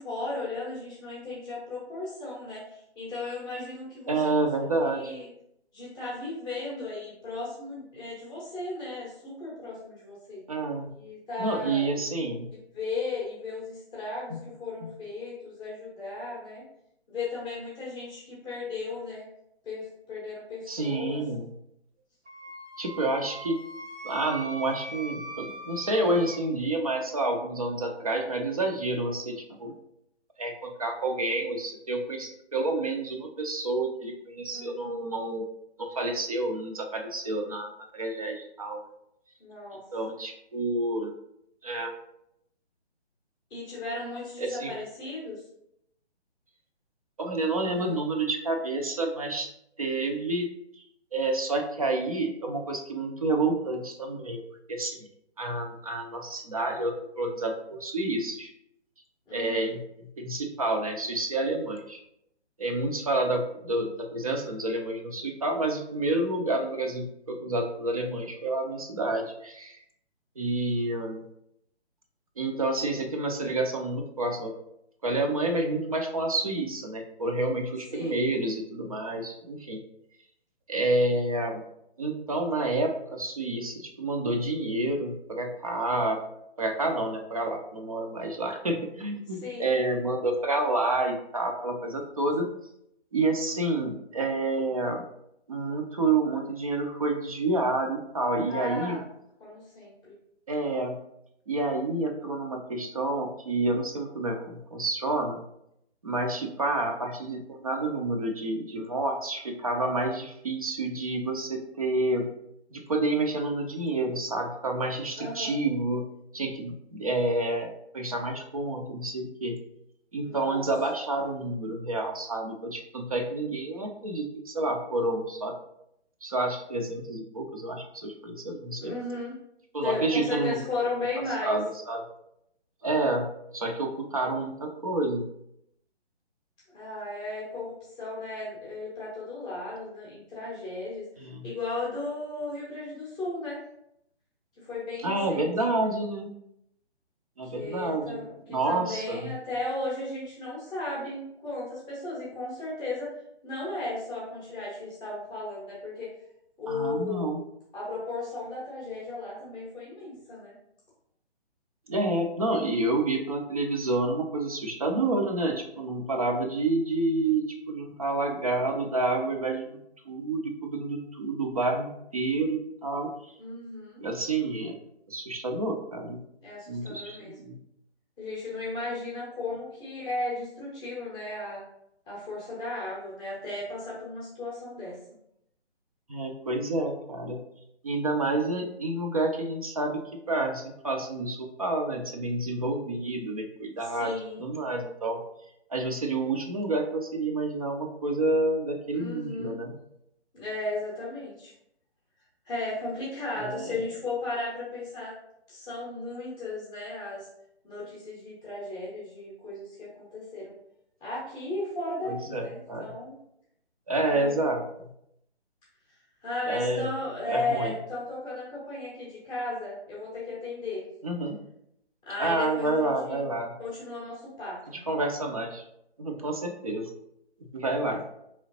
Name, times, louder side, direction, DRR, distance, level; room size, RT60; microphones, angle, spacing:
voice 1, 0.0-4.2 4.8-5.3 5.7-10.4 10.9-12.1 12.7-16.6 17.1-19.3 19.6-21.2 34.5-35.0 39.4-39.8 43.5-45.4 47.6-48.0 59.3-59.7 77.9-78.2 89.4-89.7 98.5-99.0 99.4-100.1 115.2-115.5 120.2-120.6 128.8-129.3 129.8-131.6 136.7-143.6 144.6-145.5 147.4-148.4 148.6-153.1 153.4-156.1 156.6-157.4 157.7-160.5 173.4-174.0 176.4-177.4 178.2-181.6 182.1-185.0 193.8-194.4 198.9-199.6 200.3-201.5 202.4-205.2 205.5-207.3 207.6-210.5 211.0-213.1 214.1-214.3 216.2-220.8 222.1-223.2 223.6-224.8 227.8-228.0, left 2 dB, 5° left, -7 dB, 0.7 m, -35 dB
voice 2, 4.1-5.2 10.5-10.9 11.4-12.5 14.3-14.4 20.7-21.5 22.8-23.6 24.0-29.7 30.4-35.4 35.8-38.8 39.9-41.1 41.6-41.9 44.4-44.7 47.2-49.5 49.8-50.5 50.8-50.9 51.1-54.4 54.7-55.0 55.4-58.5 59.3-62.0 62.6-69.8 70.4-71.2 72.4-74.5 75.0-79.8 80.7-81.6 82.0-86.2 86.6-92.5 93.1-95.0 95.5-99.0 100.5-101.0 101.5-105.4 106.0-112.3 112.7-116.1 116.3-119.6 120.1-125.5 126.2-128.9 129.7-130.6 131.4-132.0 132.8-133.3 133.5-135.3 141.2-141.5 145.0-146.3 147.4-148.2 148.5-149.3 156.7-157.4 161.9-173.3 174.0-174.8 175.1-176.2 176.7-177.6 186.1-187.4 187.8-195.2 195.7-199.7 203.4-203.7 212.1-212.8 213.9-214.9 216.5-216.9 217.3-217.8 221.0-221.4 222.2-223.5 224.7-225.6 226.0-226.9 227.5-228.0, right 2 dB, 35° right, 3 dB, 0.5 m, -29 dB
Wind instrument woodwind instrument, 22.2-26.4, right 1 dB, 85° right, 0.9 m, -41 dB
4.7 x 3.0 x 2.8 m, 0.78 s
figure-of-eight pair, 145°, 34 cm